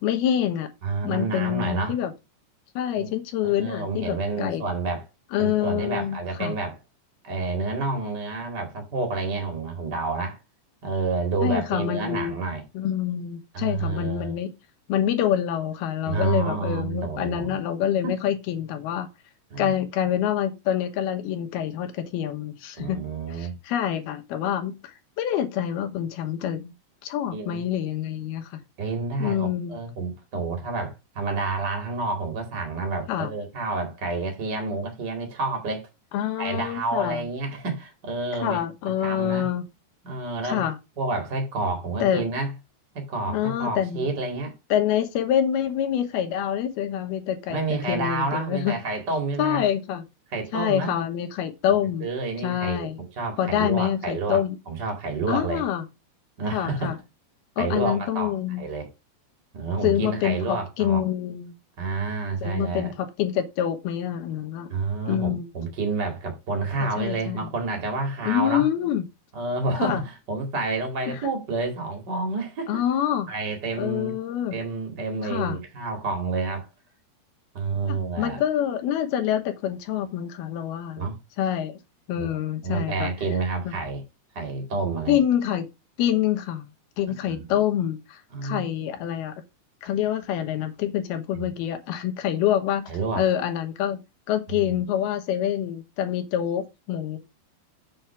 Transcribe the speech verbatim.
ไม่แห้งอะ อา มันเป็นน้ำ ๆ หน่อยเนาะ ที่แบบ ใช่ ชื้น ๆ อะ ที่แบบผมเห็นเป็นไก่ ส่วนแบบ เออ เป็นส่วนที่แบบอาจจะคเป่็ะ นแบบ ไอ้เนื้อน่อง เนื้อแบบสะโพก อะไรเงี้ย ผม ผมเดานะ เออ ดูใช่ค่ะ มแบบมีเัน นื้อหนังหน่อย อืม เอใช่ค่ะ มัน มันไม่ อ มันไม่โดนเราค่ะ เราอ๋อ ก็เลยแบบ เออ ไม่โดน อันนั้นน่ะเราก็เลยไม่ค่อยกิน แต่ว่ากลาย กลายเป็นว่า มา ตอนนี้กำลังอินไก่ทอดกระเทียม อืม ใช่ค่ะ แต่ว่าไม่แน่ใจว่าคุณแชมป์จะชอบไหม กิน หรือยังไง เงี้ยค่ะ กินได้ อืผม เออ ม ผม โอ้โฮ ถ้าแบบธรรมดาร้านข้างนอกผมก็สั่งนะแบบ ค่เออ ะ ข้าวแบบไก่กระเทียม หมูกระเทียมนี่ชอบเลย อา ไข่ดาว ค่อะไระ เงี้ย เออ ค่ะ มีเออ ประจำนะ เออ แล้คว ่ะ พวกแบบไส้กรอกผมแกต็ กินนะ ไส้กรอก อ๋อ ไส้กรอแตก ่ ชีส อะไรเงี้ย แต่ในเซเว่นไม่ ไม่มีไข่ดาวด้วยสิคะ มีแต่ไก่ไม่มกรีะเทไขี่ยมอยดาว่างเดเนีาะ ยว มีแต่ไข่ต้มใช่ใช่ไหม? ค่ะ ไข่ใชต่้มนะ ค่ะ มีไข่ตผม้ไปม ซื้อไอ้นใชี่ ่ ไข่ ผมชอบไข่พอได้ไหมลวก ไไขข่ลวก ต้ม? ผมชอบไข่ลอา วกเลย ค่ะ ๆ เไออ อันนั้นตข่ลวกมา้ตอง อกใส่เลย เออ ผซืม้อกินไขมาเป็่น พลว็อป กิน กตอก อา ซใืช้อมา่ เป็น ๆ พ็อป กินกับโจ๊กไหมอะ อันนั้นน่ะ? อ๋อ ผม อืม ผมกินแบบกับบนข้าวในี่เลย ช่ บางคนอาจจะว่าคๆ อืาวเนาะ ม เออ ค่ะ ผมใส่ลงไปปุ๊บเลย สอง ฟองเลย อ๋อ ใส่เต็เอม อ เต็ม เต็มไคอ้่ะ ข้าวกล่องเลยครับ เออ ค่ะ แบมันกบ ็น่าจะแล้วแต่คนชอบมั้งคะ เราว่า เนาะ ใช่ อืม ใชคุ่ณกระแตค่ะ กินไหมครับ ไข่ ไข่ต้ม อะไร? กินค่ะ กินค่ะ กินไข่ต้ม อืไข่ม อะไรอะ เขาเรียกว่าไข่อะไรนะ ที่คุณแชมป์พูดเมื่อกี้อะ ไข่ลวกเปล่า? เออ ไข่ลวก อันนั้นก็ ก็อืกิน เพราะม ว่าเซเว่นจะมีโจ๊กหมู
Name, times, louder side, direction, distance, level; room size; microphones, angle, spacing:
voice 1, 0.0-0.7 1.0-2.1 2.8-4.6 5.3-6.6 11.4-12.3 12.7-14.5 14.9-19.1 19.6-23.0 23.3-26.7 27.0-28.6 29.2-29.8 33.1-33.3 36.1-37.2 38.3-39.6 40.4-40.7 42.0-42.2 43.3-44.1 44.7-48.7 49.4-50.0 50.5-52.1 52.4-53.0 53.4-54.6 55.3-55.8 56.5-57.0 57.6-58.6 59.8-61.6 62.4-64.7 65.1-65.5 67.0-67.5 68.2-69.0 69.8-70.0 72.7-73.3 73.8-74.6 75.2-75.6 77.9-81.1 81.4-81.8 82.1-83.1 83.7-83.8 85.1-85.7 86.0-86.7 87.0-89.3 89.8-94.0 94.3-97.2, left 10 dB, 70° left, 2.9 m, -26 dB
voice 2, 0.8-2.0 2.9-3.1 3.4-5.0 5.4-6.8 7.2-10.4 10.8-12.6 13.5-14.4 16.0-17.6 18.0-18.2 19.5-19.7 22.8-23.6 27.3-27.6 28.8-35.9 36.4-38.6 39.0-39.5 40.0-40.7 41.0-42.5 42.9-44.5 47.5-49.6 50.3-50.9 51.7-55.6 56.4-56.9 57.6-58.9 59.5-61.0 61.8-62.9 64.7-68.7 69.3-72.8 73.3-74.1 74.5-76.7 77.5-78.4 81.0-81.2 82.2-82.4 82.6-84.0 84.3-85.2 87.2-87.4 88.3-88.6 91.4-91.5 92.9-93.2 94.5-94.8, right 3 dB, 35° right, 1.8 m, -29 dB
7.8 x 4.6 x 5.8 m
omnidirectional pair, 4.9 m